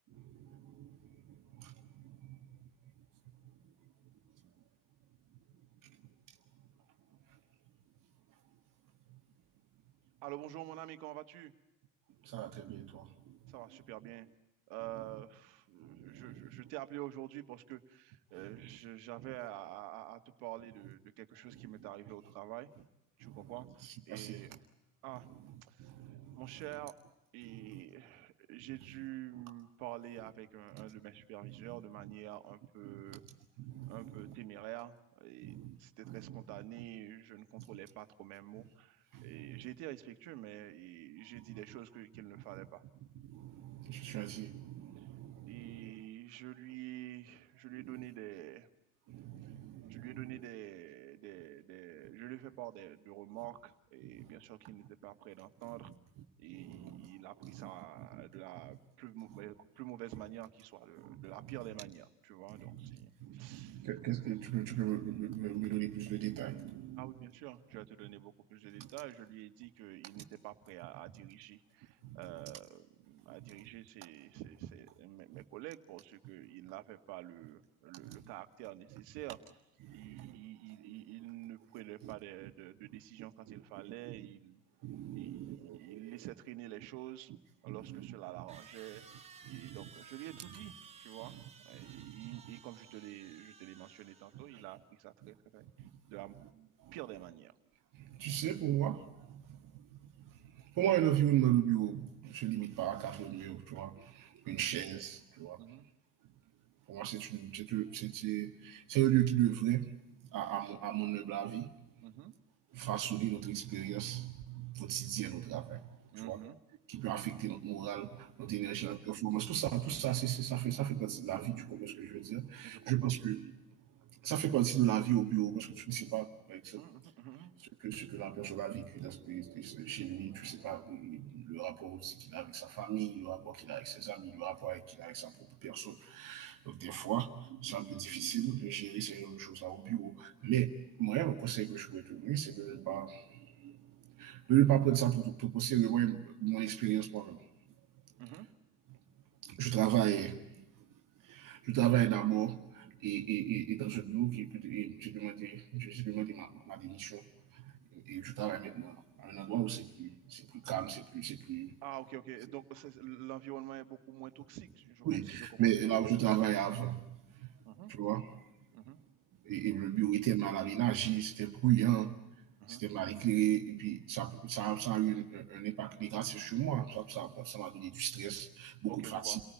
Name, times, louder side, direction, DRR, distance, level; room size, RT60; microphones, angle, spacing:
voice 1, 10.2-11.5 13.5-14.3 14.7-22.7 23.2-24.6 25.0-25.3 25.6-26.0 26.4-27.0 27.3-33.2 33.9-42.8 45.0-45.1 45.5-48.7 49.9-55.9 56.4-63.9 67.0-79.4 79.9-84.6 85.1-87.3 87.6-89.0 89.4-95.6 96.1-97.6 104.4-104.7 105.6-105.9 112.0-112.3 116.1-116.6 118.6-119.0 122.6-123.1 126.7-127.5 148.2-148.5 161.8-165.8 167.7-167.9 168.7-169.0 172.6-172.8 178.9-179.4, right 16 dB, 65° right, 9 dB, 2.1 m, -48 dB
voice 2, 12.3-13.0 15.9-16.6 21.5-21.6 23.2-23.4 23.8-24.4 25.9-26.4 27.4-27.8 31.4-31.5 32.8-33.2 33.6-34.3 35.4-35.7 36.1-36.4 39.1-39.7 41.4-41.6 42.5-42.7 43.3-45.9 49.1-50.4 54.1-54.2 56.5-57.1 57.4-57.7 58.0-58.3 61.0-61.3 62.5-62.9 63.2-67.1 68.8-68.9 70.2-70.3 72.0-72.2 75.3-75.4 78.1-78.2 79.8-80.3 80.8-80.9 82.0-82.1 83.5-83.6 84.1-84.2 84.8-86.1 87.7-88.1 89.5-89.9 91.8-92.1 94.5-94.6 98.2-99.1 100.8-105.6 106.9-109.9 110.3-111.7 112.7-115.8 116.2-116.4 116.9-123.5 124.2-126.8 127.8-135.3 135.6-140.7 141.0-143.7 144.2-147.4 149.4-150.4 151.3-157.2 158.1-161.7 165.0-167.0 167.9-168.3 169.5-172.1 172.7-179.4, right 13 dB, 45° right, 5 dB, 1.7 m, -35 dB
sound 1, 88.5-94.6, right 5 dB, 15° right, 4.4 m, -57 dB
29.5 x 18.5 x 9.2 m, 0.92 s
hypercardioid pair, 95°, 43 cm